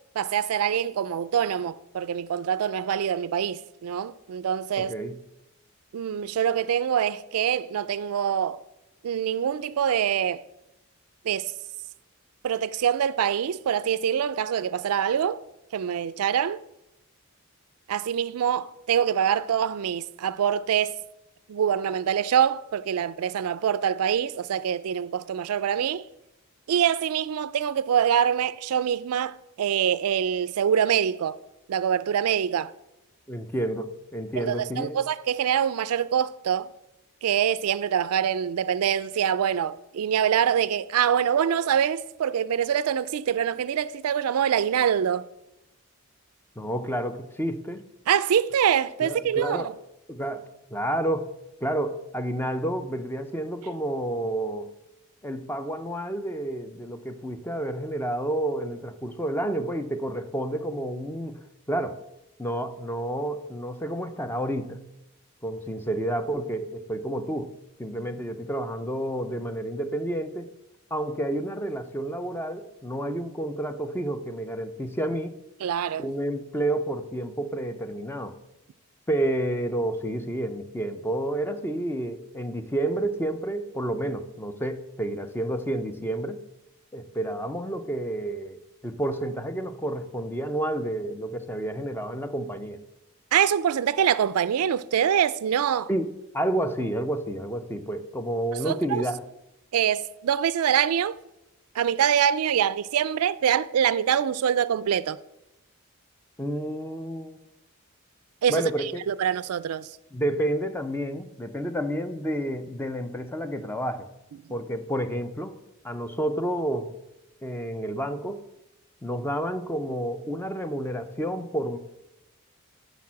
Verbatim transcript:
pasé a ser alguien como autónomo, porque mi contrato no es válido en mi país, ¿no? Ok, Entonces, mm, yo lo que tengo es que no tengo ningún tipo de, de s- protección del país, por así decirlo, en caso de que pasara algo, que me echaran. Asimismo, tengo que pagar todos mis aportes gubernamentales yo, porque la empresa no aporta al país, o sea que tiene un costo mayor para mí. Y asimismo, tengo que pagarme yo misma eh, el seguro médico, la cobertura médica. entiendo, entiendo, Entonces, son sí. cosas que generan un mayor costo que siempre trabajar en dependencia, bueno, y ni hablar de que, ah, bueno, vos no sabés porque en Venezuela esto no existe, pero en Argentina existe algo llamado el aguinaldo. No, claro que existe. ¿Ah, existe? Pensé Cla- que no. Claro, cla- claro, claro. Aguinaldo vendría siendo como el pago anual de, de lo que pudiste haber generado en el transcurso del año, pues, y te corresponde como un, claro, no, no, no sé cómo estará ahorita, con sinceridad, porque estoy como tú. Simplemente yo estoy trabajando de manera independiente, aunque hay una relación laboral, no hay un contrato fijo que me garantice a mí Claro. un empleo por tiempo predeterminado. Pero sí, sí, en mi tiempo era así. En diciembre siempre, por lo menos, no sé, seguirá siendo así en diciembre, esperábamos lo que, el porcentaje que nos correspondía anual de lo que se había generado en la compañía. Ah, ¿es un porcentaje de la compañía en ustedes? No. Sí, algo así, algo así, algo así, pues como una Nosotros utilidad. es dos veces al año, a mitad de año y a diciembre, te dan la mitad de un sueldo completo. Mm, Eso es bueno, el pero es que aguinaldo para nosotros. depende también, depende también de, de la empresa en la que trabajes. Porque, por ejemplo, a nosotros en el banco nos daban como una remuneración por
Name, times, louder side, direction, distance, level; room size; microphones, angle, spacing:
voice 1, 0.2-4.9 5.9-8.6 9.0-10.4 11.2-11.5 12.4-15.4 15.7-16.6 17.9-21.0 21.5-26.1 26.7-31.4 31.7-32.7 34.3-36.7 37.2-45.3 48.1-49.8 75.6-76.0 93.3-95.9 98.7-99.0 99.7-101.2 101.8-105.2 108.4-108.6 109.1-109.9, right 8 dB, 85° right, 0.4 m, -25 dB
voice 2, 4.8-5.2 33.3-35.0 46.6-47.8 49.0-49.7 50.1-50.4 50.7-51.3 51.6-54.7 55.2-62.0 62.4-64.9 65.4-67.5 67.8-70.5 70.9-75.3 76.0-78.4 79.1-86.4 86.9-92.8 95.9-99.2 106.4-107.4 108.5-109.0 110.1-114.1 114.5-115.6 115.8-116.9 117.4-118.4 119.0-121.8, right 1 dB, 10° left, 0.5 m, -30 dB
10.5 x 4.1 x 7.4 m
head